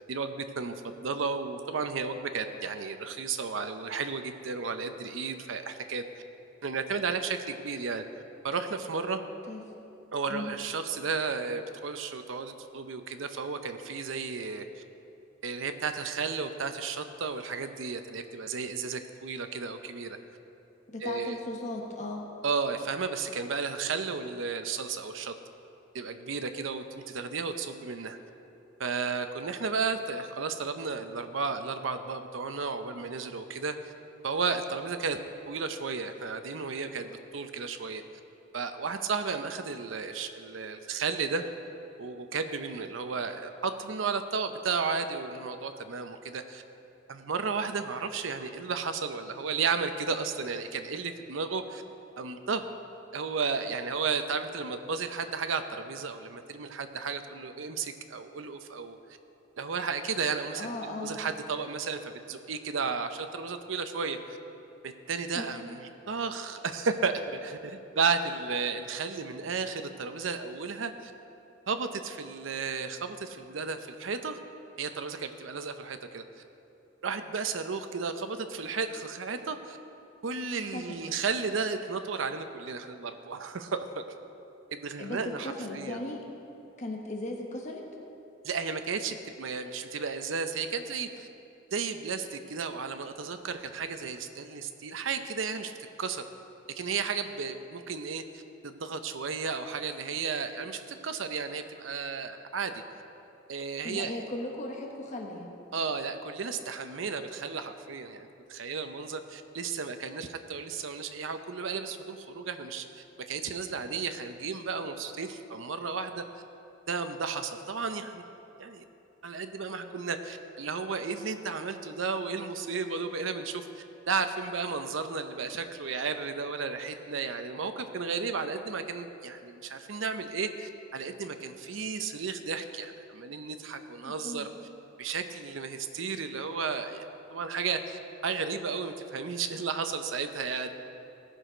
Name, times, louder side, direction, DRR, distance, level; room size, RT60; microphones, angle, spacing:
voice 1, 0.1-6.0 6.6-8.0 8.4-9.2 10.1-14.8 15.4-20.2 21.0-21.4 22.4-25.3 25.9-28.2 28.8-33.9 34.2-35.2 35.4-38.0 38.5-41.4 42.0-46.6 47.1-51.8 52.2-52.6 53.1-59.0 59.6-60.7 61.0-64.4 64.8-67.1 67.4-71.1 71.7-74.4 74.8-76.2 77.0-79.8 80.2-84.0 84.7-86.0 88.4-91.3 91.7-95.7 96.0-96.2 96.7-102.8 103.5-104.1 105.7-116.2 116.9-118.2 118.6-118.8 119.2-134.5 135.0-137.0 137.3-140.7, right 5 dB, 90° right, 8 dB, 0.7 m, -33 dB
voice 2, 20.9-22.3 60.5-61.2 65.3-65.6 80.7-81.0 85.0-86.2 86.8-87.8 103.8-105.5 134.0-134.5, left 1 dB, 40° left, 1 dB, 1.0 m, -37 dB
17.0 x 6.3 x 5.0 m, 2.8 s
head